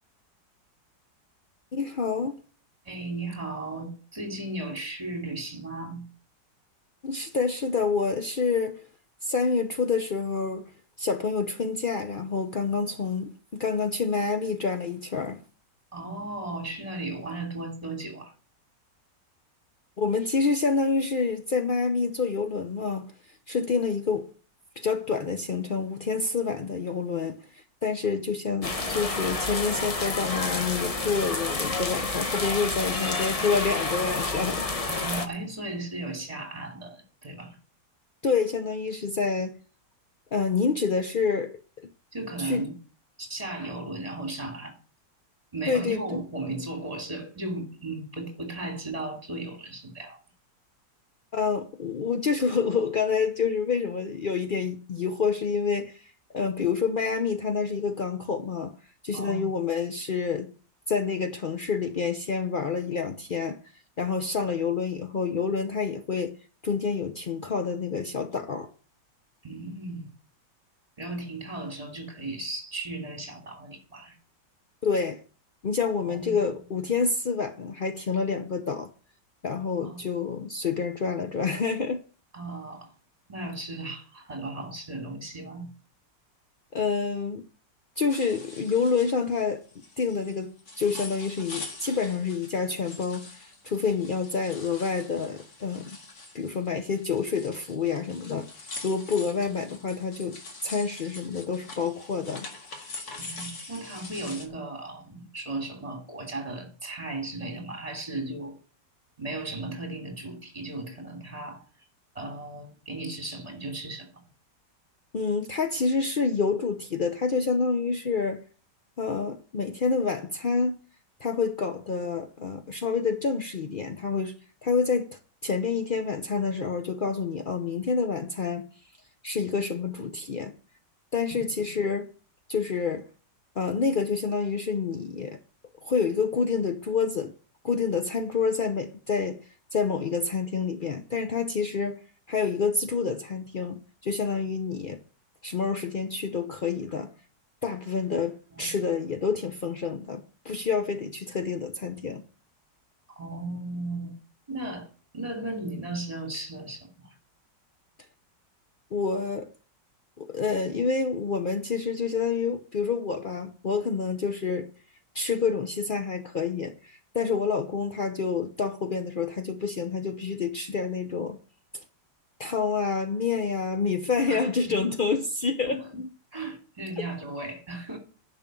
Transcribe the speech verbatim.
你好，哎，你好，最近有去旅行吗？是的，是的，我是三月初的时候，小朋友春假，然后刚刚从刚刚去迈阿密转了一圈儿。哦，去那里玩了多多久啊？我们其实相当于是在迈阿密坐游轮嘛，是订了一个比较短的行程，五天四晚的游轮。但是就像就是前面先飞到迈阿密住了一个晚上，后面又在那边住了两个晚上。哦，哎，所以是有下岸的，对吧？对，相当于是在，呃，您指的是就可去，能下游轮然后上岸，没有，因为对对对。我我没坐过，是就嗯不不太知道坐游轮是这样。呃，我就是我刚才就是为什么有一点疑惑，是因为，呃，比如说迈阿密，它那是一个港口嘛，就相当于哦我们是在那个城市里边先玩了一两天，然后上了游轮以后，游轮它也会中间有停靠的那个小岛儿。嗯，然后停靠的时候就可以去那个小岛里玩。对，你像我们这哦个五天四晚还停了两个岛，然后哦就随便转了转。哦，那有吃很多好吃的东西吗？嗯，就是游轮上他订的那个，就相当于是一，基本上是一价全包，除非你要再额外的，嗯，比如说买一些酒水的服务呀什么的，如果不额外买的话，它就餐食什么的都是包括的。那它会有那个嗯说什么国家的菜之类的吗？还是就没有什么特定的主题？就可能它呃给你吃什么你就吃什么。嗯，它其实是有主题的，它就相当于是，呃，每天的晚餐，它会搞得呃稍微的正式一点，它会它会在前面一天晚餐的时候就告诉你，哦，明天的晚餐是一个什么主题，但是其实就是呃那个就相当于是你会有一个固定的桌子，固定的餐桌在每在在某一个餐厅里边，但是它其实还有一个自助的餐厅，就相当于你什么时候时间去都可以的，大部分的吃的也都挺丰盛的，不需要非得去特定的餐厅。哦，那那那你那时候吃了什么？我我呃，因为我们其实就相当于，比如说我吧，我可能就是吃各种西餐还可以，但是我老公他就到后边的时候他就不行，他就必须得吃点那种汤啊、面呀、米饭呀这种东西。就是亚洲味。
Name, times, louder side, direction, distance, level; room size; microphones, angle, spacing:
voice 1, 1.7-2.3 7.0-8.9 9.2-10.7 11.0-15.4 20.0-23.1 23.5-24.3 24.8-34.7 38.2-39.6 40.3-41.9 42.4-42.6 45.7-46.2 51.3-58.8 59.0-60.5 60.9-63.6 64.0-66.4 66.6-68.7 74.8-75.2 75.6-78.9 79.4-82.0 86.7-87.4 88.0-89.6 90.0-96.0 96.3-98.5 98.8-100.4 100.6-102.5 115.1-118.4 119.0-120.8 121.2-124.4 124.6-128.7 129.2-130.5 131.1-132.1 132.5-133.0 133.6-135.4 135.8-137.3 137.6-139.4 139.7-142.0 142.3-145.0 145.4-147.1 147.6-152.2 158.9-159.5 160.2-164.7 165.1-171.4 172.4-176.1 177.0-177.1, left 5 dB, 75° left, 0.4 m, -28 dB
voice 2, 2.8-6.0 15.9-18.3 34.9-37.6 42.1-42.8 43.2-44.8 45.5-50.2 59.1-59.5 69.4-70.1 71.0-74.2 76.0-76.4 79.8-80.0 82.3-82.9 83.3-85.7 103.2-108.6 109.2-111.6 112.1-114.3 131.3-131.4 148.5-148.7 153.2-154.1 154.5-154.9 155.1-157.1 174.3-174.9 175.6-175.9 176.3-178.0, right 2 dB, 20° right, 2.8 m, -36 dB
sound 1, 28.6-35.3, left 3 dB, 30° left, 0.7 m, -29 dB
sound 2, 88.1-104.5, left 3 dB, 55° left, 2.4 m, -44 dB
10.5 x 6.1 x 7.5 m
omnidirectional pair, 2.0 m